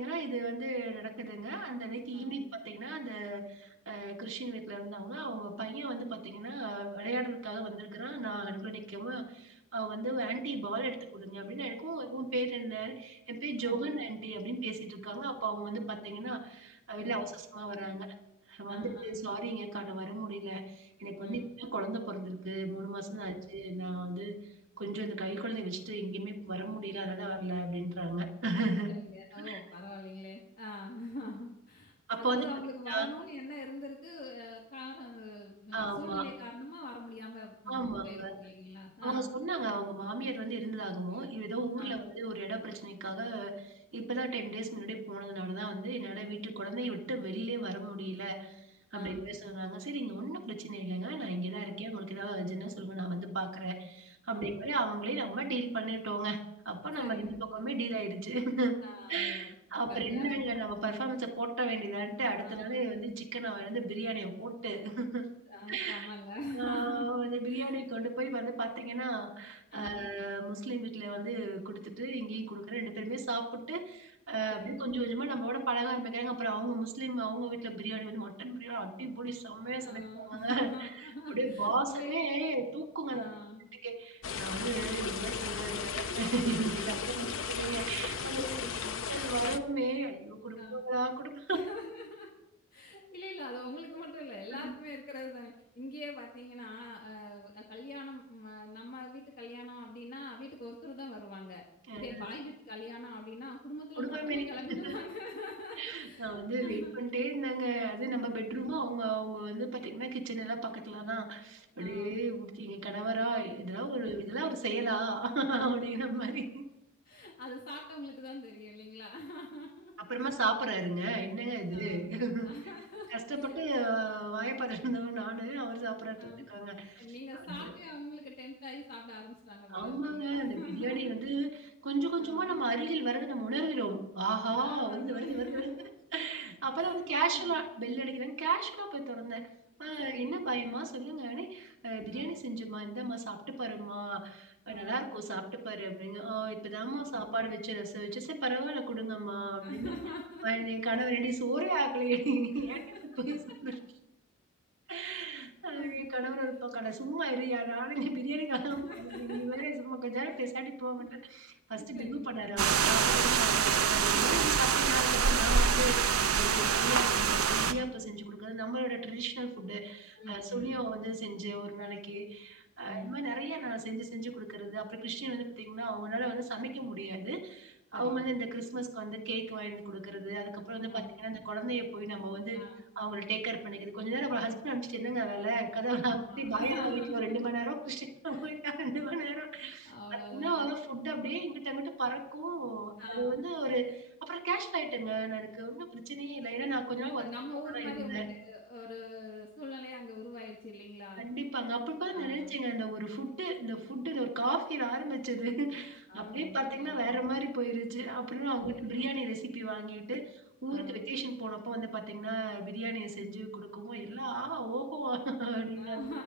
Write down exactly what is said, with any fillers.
ஏன்னா இது வந்து நடக்குதுங்க. அந்த அன்னைக்கு ஈவ்னிங் பார்த்தீங்கன்னா, அந்த அ கிறிஸ்டியன் வீட்ல இருந்தாங்க. அவங்க பையன் வந்து பார்த்தீங்கன்னா, விளையாடுறதுக்காக வந்திருக்கிறான். நான் நடுவுல நிக்கவும், அவ வந்து "ஆன்டி பால் எடுத்து குடுங்க" அப்படின்னு. எனக்கும் "உன் பேர் என்ன?" "என் பேர் ஜோகன் ஆன்டி" அப்படின்னு பேசிட்டு இருக்காங்க. அப்ப அவங்க வந்து பார்த்தீங்கன்னா, வெளில அவசர அவசரமா வராங்க. வந்துட்டு "சாரிங்க அக்கா நான் வர முடியல. எனக்கு வந்து ம். இப்ப தான் குழந்தை பொறந்திருக்கு. மூணு மாசம் தான் ஆச்சு. நான் வந்து கொஞ்சம் இந்த கைக்குழந்தைய வச்சுட்டு எங்கேயுமே வர முடியல. அதனால வரல" அப்படின்றாங்க. சரிங்க. ஓ! பரவாயில்லைங்களே! ஆ. அப்ப அதாவது வந்து அவங்களுக்கு பார்த்தீங்கன்னா வரணும்னு எண்ணம் இருந்திருக்கு. அ காரணம் அ ஆமா. சூழ்நிலை காரணமா வர முடியாம ம் ஆமாங்க. போயிருக்காங்க இல்லைங்களா? ஆ. அவங்க சொன்னாங்க. அவங்க மாமியார் வந்து இருந்ததாகவும், ஏதோ ஊர்ல ஆ. வந்து ஒரு இட பிரச்சனைக்காக இப்பதான் டென் டேஸ் முன்னாடி போனதுனால தான் வந்து என்னால வீட்டு குழந்தைய விட்டு வெளிலயே வர முடியல. ஆ. அப்படின்னு போய் சொன்னாங்க. "சரிங்க ஒண்ணும் பிரச்சனை இல்லங்க. நான் இங்க தான் இருக்கேன். உங்களுக்கு ஏதாவது அர்ஜென்ட்னா சொல்லுங்க. நான் வந்து பார்க்குறேன்." அப்படிங்கிற ம். மாரி அவங்களே நம்ம டீல் பண்ணிட்டோங்க. அப்ப நம்ம ரெண்டு சரிங்க. பக்கமுமே டீல் ஆயிடுச்சு. ஆ, ஓ! அப்புறம் சூப்பருங்க. என்னங்க நம்ம பெர்ஃபார்மன்ஸ போட்ற வேண்டியதான்ட்டு அடுத்த நாளே ஆ. வந்து சிக்கன வந்து பிரியாணிய போட்டு ஆ செமங்க. ஆ அந்த பிரியாணிய கொண்டு போய் வந்து பார்த்தீங்கன்னா, ஆ. அ முஸ்லீம் வீட்ல வந்து குடுத்துட்டு, இங்கேயும் குடுக்குறேன். ரெண்டு பேருமே சாப்புட்டு, அ அப்படியே சரிங்க. கொஞ்சம் கொஞ்சமா நம்மோட பழக ஆரம்பிக்கிறாங்க. அப்புறம் அவங்க முஸ்லீம் அவங்க வீட்ல பிரியாணி வந்து மட்டன் பிரியாணி அடிப்பொலி செம்மையா ஆ. சமைப்பாங்கங்க. அப்படியே வாசனையே தூக்குங்க ஆ. நம்ம வீட்டுக்கே. நான் வந்து இந்த மாரி சொல்றேங்க. எல்லாத்தையும் முடிச்சுட்டேங்க. அந்த ஸ்மெல் வரவுமே ஐயோ! ஆ. குடுப்பாங்களா குடுப்பாங்களா இல்ல, இல்ல. அது உங்களுக்கு மட்டும் இல்ல. எல்லாருக்குமே இருக்கிறது தான். இங்கேயே பார்த்தீங்கன்னா, அ கல்யாணம் ம நம்ம வீட்டு கல்யாணம் அப்டின்னா, வீட்டுக்கு ஒருத்தர் தான் வருவாங்க. இதே அ. பாய் வீட்டு கல்யாணம் அப்டின்னா, குடும்பத்தில குடும்பமே மொத்தமும் கிளம்பிடுவாங்க. நான் வந்து வெயிட் பண்ணிட்டே இருந்தேங்க. அது நம்ம பெட்ரூமு அவங்க அவங்க வந்து பார்த்தீங்கன்னா, கிச்சன் எல்லாம் பக்கத்துல தான். ஆ. அப்படியே ஊத்தி எங்க கணவரா, "இதெல்லாம் ஒரு இதெல்லாம் ஒரு செயலா?" அப்படிங்கிற மாரி. அது சாப்பிட்டவங்களுக்கு தான் தெரியும் இல்லைங்களா? அப்புறமா சாப்பிடுறாருங்க. என்னங்க இது? ஆ. கஷ்டப்பட்டு வாய பதறந்தவ நானு. அவரு ஆ. சாப்பிடுறாருன்னு இருக்காங்க. நீங்க அது சாப்பிட்டே அவங்களுக்கு டெம்ப்ட் ஆயி சாப்பிட ஆரம்பிச்சுட்டாங்க போல ஆமாங்க. இருக்குங்க. அந்த பிரியாணி வந்து கொஞ்சம் ஆ. கொஞ்சமா நம்ம அருகில் வரத நம்ம உணர்கிறோம். ஆஹா! ஆ. வருது, வருது, வருது, வருது. அப்பதான் வந்து கேஷுவலா பெல் அடிக்கிறாங்க. கேஷுவலா போய் தொறந்தேன். "ஆ என்ன சரிங்க. பாயம்மா சொல்லுங்க" அப்டின்னே. "அ ஆ. பிரியாணி செஞ்சேம்மா, இந்தாம்மா சாப்ட்டு பாரும்மா. அ ஆ. நல்லாருக்கும் சாப்ட்டு பாரு" அப்டிங்க. "ஆ இப்பதாம்மா சாப்பாடு வச்சு ரசம் வச்சு" "சரி பரவால்ல குடுங்கம்மா" அப்டின்னு. அ என் கணவர் "ஏன்டி சோறே ஆக்கலையேடி ஏன்டி இப்டி பொய் சொல்ற?" அ என் கணவர் ஒரு பக்கம் "அட சும்மா இருயா, நானும் இந்த பிரியாணிக்காக தான் போனேன். நீ வேற சும்மா கொஞ்ச நேரம் பேசாட்டி போ" அப்டின்ட்டு. ஃபர்ஸ்ட்டு பிகு சரிங்க. பண்ணாரு அவரு. சாப்பிட்டதும் சாப்பிட்டதும். "நீங்களும் சாப்பிட்டீங்கன்னா அதுக்கப்புறம் நான் வந்து உங்களுக்கு தனியா இந்த இடியாப்பம் செஞ்சு குடுக்குறது நம்மளோட ட்ரெடிஷனல் ஃபுட்டு. அ ம், ம். சுழியம் வந்து செஞ்சேன் ஒரு நாளைக்கு. அ இந்த ம். மாரி நெறைய நான் செஞ்சு செஞ்சு குடுக்குறது. அப்புறம் கிறிஸ்டியன் வந்து பார்த்தீங்கன்னா, அவங்கனால வந்து சமைக்க முடியாது. அவங்க சரிங்க. வந்து இந்த கிறிஸ்மஸ்க்கு வந்து கேக் வாங்கிட்டு வந்து குடுக்குறது. அதுக்கப்புறம் வந்து ஆ. பார்த்தீங்கன்னா, அந்த குழந்தைய போய் நம்ம வந்து ஆ. அவங்கள டேக் கேர் பண்ணிக்கிறது. கொஞ்ச நேரம் நம்ம ஹஸ்பண்ட் அனுப்பிச்சுட்டு என்னங்க வேல? கதவ ஆமா. பூட்டி பாயா வீட்ல ஒரு ரெண்டு மணி நேரம், கிறிஸ்டியன் போயிட்டா ரெண்டு மணி நேரம். பார்த்தீங்கன்னா, அவ்வளோதாங்க. ஃபுட் அப்படியே இங்கிட்டு அங்கிட்டு பறக்கும். ஆ. அது வந்து ஒரு அப்புறம் கேஷுவல் ஆயிட்டேங்க. நான் எனக்கு ஒண்ணும் பிரச்சனையே இல்ல. ஏன்னா நான் கொஞ்ச நாள் அது ஒர்க் நம்ம ஃப்ரம் ஊர் ஹோம்ல தான் மாரி இருந்தேன். உங்களுக்கு ஒரு சூழ்நிலை அங்க உருவாயிருச்சு இல்லைங்களா? கண்டிப்பாங்க. அப்பதான் ஆ. நான் நினைச்சேங்க, அந்த ஒரு ஃபுட்டு இந்த ஃபுட்டு இந்த ஒரு காஃபில ஆரம்பிச்சது. ஆ. அப்படியே பார்த்தீங்கன்னா, வேற மாரி போயிருச்சு. அப்புறம் நான் அவங்ககிட்ட சரிங்க. பிரியாணி ரெசிபி வாங்கிட்டு, ஆ. ஊருக்கு வெக்கேஷன் போனப்போ வந்து பார்த்தீங்கன்னா, பிரியாணிய செஞ்சு குடுக்கவும், எல்லாம் ஆஹா, ஓஹோ! ஆ. அப்படின்னாங்க.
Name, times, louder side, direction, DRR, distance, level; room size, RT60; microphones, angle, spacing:
voice 1, 0.0-18.1 18.5-24.4 24.8-28.9 29.4-29.6 32.1-32.5 32.9-33.1 35.7-36.3 37.7-38.3 39.0-48.6 48.9-58.8 59.1-65.3 65.7-66.1 66.5-80.9 81.3-83.2 83.8-88.4 88.8-91.6 94.5-94.7 101.9-102.3 104.0-104.9 105.8-116.6 120.0-122.6 123.1-127.0 127.3-127.7 129.7-135.7 136.1-139.5 139.8-149.9 150.4-152.8 153.2-153.7 154.9-182.6 183.0-198.2 201.2-210.3 210.6-216.1, right 2 dB, 60° right, -1 dB, 2.2 m, -35 dB
voice 2, 2.1-2.4 13.6-13.9 17.0-17.3 18.7-19.2 21.2-21.4 23.1-23.3 28.9-39.4 41.1-41.2 41.8-42.0 48.9-49.2 51.6-51.8 54.3-54.6 57.0-57.4 58.8-59.5 59.9-60.6 62.4-62.8 65.5-67.8 69.7-70.1 74.5-74.8 79.8-82.3 83.1-83.7 85.5-85.8 87.1-87.3 88.1-89.0 90.6-90.8 91.5-92.3 92.7-101.6 101.9-106.9 108.5-108.7 111.8-112.2 114.0-114.2 115.6-115.7 117.0-119.9 120.2-120.4 121.7-122.2 122.4-123.6 126.2-126.5 127.0-131.2 132.2-132.6 134.5-135.9 136.8-137.0 137.3-137.6 140.0-140.4 142.1-142.3 144.7-145.0 146.9-147.4 149.6-150.6 150.9-151.0 152.7-153.0 155.0-155.3 155.6-156.1 158.7-159.7 160.3-160.4 160.9-161.1 161.8-162.6 166.5-166.7 170.1-170.8 172.9-173.2 177.9-178.2 180.9-181.1 182.5-182.7 186.0-187.3 188.3-188.5 189.8-190.7 193.0-193.4 197.2-201.3 202.0-202.6 206.1-207.3 208.5-209.0 210.7-211.0 215.8-216.2, left 1 dB, 40° left, 0 dB, 1.6 m, -44 dB
sound 1, 84.2-89.6, left 6 dB, 70° left, 0.8 m, -36 dB
sound 2, 162.6-167.7, right 6 dB, 85° right, 0.8 m, -26 dB
25.0 x 9.4 x 3.7 m, 0.88 s
head